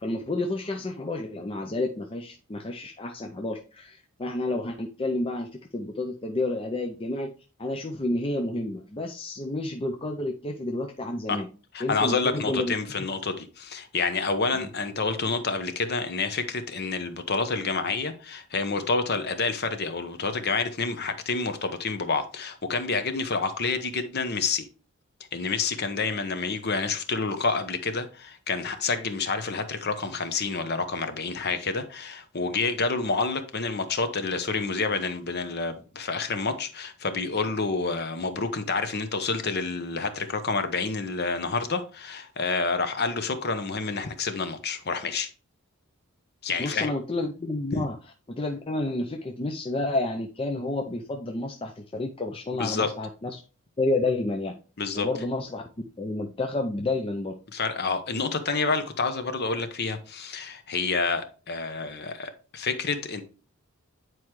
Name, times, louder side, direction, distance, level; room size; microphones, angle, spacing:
voice 1, 0.0-7.3 7.6-11.5 11.8-12.7 13.0-13.1 46.6-48.0 48.3-53.4 53.8-54.5 54.9-55.6 56.0-57.3, left 2 dB, 25° left, 0.5 m, -30 dB
voice 2, 11.7-24.7 25.3-45.3 46.4-46.9 47.7-47.8 52.6-52.9 54.8-55.1 57.5-63.2, left 4 dB, 45° left, 0.9 m, -28 dB
9.4 x 4.7 x 3.1 m
head